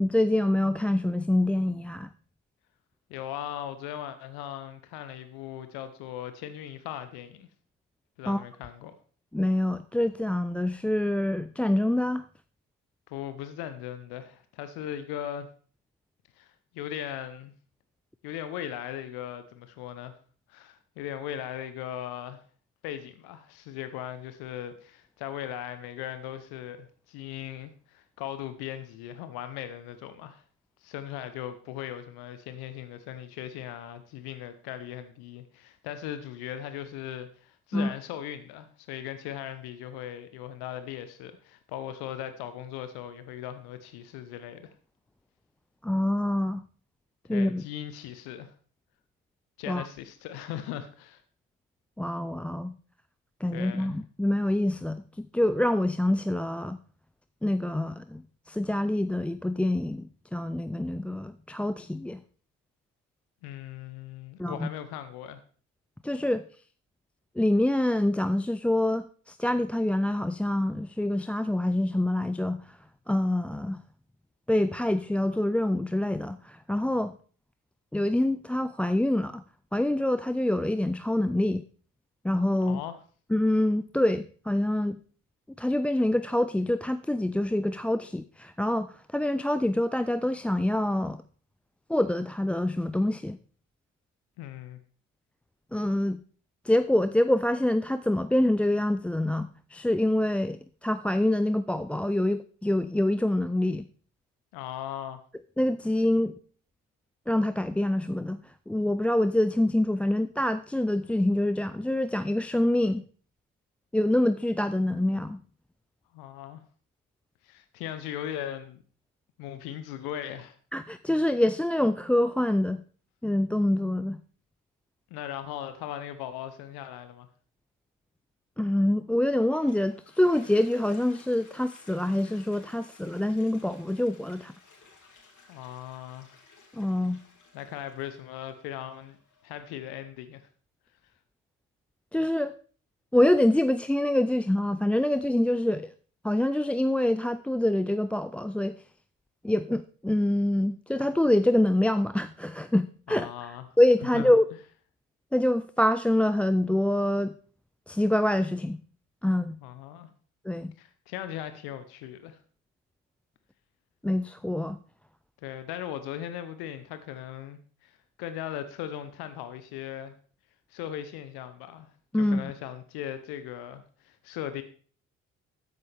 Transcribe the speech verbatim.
你最近有没有看什么新电影啊？有啊，我昨天晚上看了一部叫做《千钧一发》的电影，不知道你有哦，没有看过？没有，这讲的是战争的。不，不是战争的，它是一个有点有点未来的一个怎么说呢？有点未来的一个背景吧，世界观就是在未来每个人都是基因高度编辑很完美的那种嘛，生出来就不会有什么先天性的生理缺陷啊，疾病的概率也很低。但是主角他就是自嗯然受孕的，所以跟其他人比就会有很大的劣势，包括说在找工作的时候也会遇到很多歧视之类的。哦，这对，个，基因歧视 哇 （geneticist）。哇哦哇哦，感觉对，蛮蛮有意思的，就就让我想起了那个斯嘉丽的一部电影，叫那个那个超体，嗯，知道吗？我还没有看过哎。就是里面讲的是说，斯嘉丽她原来好像是一个杀手还是什么来着，呃，被派去要做任务之类的。然后有一天她怀孕了，怀孕之后她就有了一点超能力，然后哦，嗯，对，好像她就变成一个超体，就她自己就是一个超体。然后她变成超体之后，大家都想要获得她的什么东西。嗯，嗯，结果结果发现她怎么变成这个样子的呢？是因为她怀孕的那个宝宝有一有有一种能力，啊，那个基因让她改变了什么的，我不知道我记得清不清楚，反正大致的剧情就是这样，就是讲一个生命有那么巨大的能量。啊，听上去有点母凭子贵。就是也是那种科幻的，有点动作的。那然后他把那个宝宝生下来了吗？嗯，我有点忘记了，最后结局好像是他死了，还是说他死了，但是那个宝宝救活了他。啊，哦，那看来不是什么非常 happy 的 ending。就是我有点记不清那个剧情了啊，反正那个剧情就是好像就是因为他肚子里这个宝宝，所以也嗯嗯，就他肚子里这个能量吧，啊，所以他就他就发生了很多奇奇怪怪的事情。嗯，啊，对，听上去还挺有趣的。没错。对，但是我昨天那部电影它可能更加的侧重探讨一些社会现象吧，就可能嗯想借这个设定。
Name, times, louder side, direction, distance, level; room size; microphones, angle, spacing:
voice 1, 0.0-2.1 8.3-8.4 9.3-12.2 37.7-37.9 45.8-46.6 47.3-47.6 49.7-49.9 52.0-52.7 53.4-56.8 57.4-62.2 64.4-64.7 66.0-66.4 67.4-72.8 73.1-73.8 74.5-77.1 77.9-79.4 79.7-81.6 82.2-82.8 83.3-85.0 85.6-91.2 91.9-93.4 95.7-96.2 96.6-103.8 105.6-106.3 107.3-108.4 108.7-113.0 113.9-115.4 120.7-122.8 123.2-124.2 128.6-134.5 136.7-137.2 142.1-142.5 143.1-145.9 146.2-148.7 149.4-153.3 153.8-154.4 155.3-157.3 157.9-158.8 159.2-159.6 160.5-160.7 164.0-164.8 172.1-172.5, left 1 dB, 5° left, 0.4 m, -26 dB
voice 2, 3.1-7.5 8.2-9.0 13.1-15.5 16.4-17.5 18.2-20.2 20.5-22.4 22.8-30.4 30.8-44.7 47.3-48.5 49.6-51.2 53.5-54.0 63.4-65.4 82.6-83.0 94.4-94.8 104.5-105.2 116.1-116.6 117.4-118.8 119.4-120.6 125.1-127.3 135.5-136.4 137.5-139.2 139.4-140.4 153.1-153.7 154.1-154.3 159.6-160.1 160.8-162.4 165.4-170.1 170.7-174.6, left 11 dB, 65° left, 0.9 m, -38 dB
Toilet flush, 129.4-139.6, left 4 dB, 45° left, 3.6 m, -56 dB
13.0 x 9.6 x 3.4 m
figure-of-eight pair, 45°, 40 cm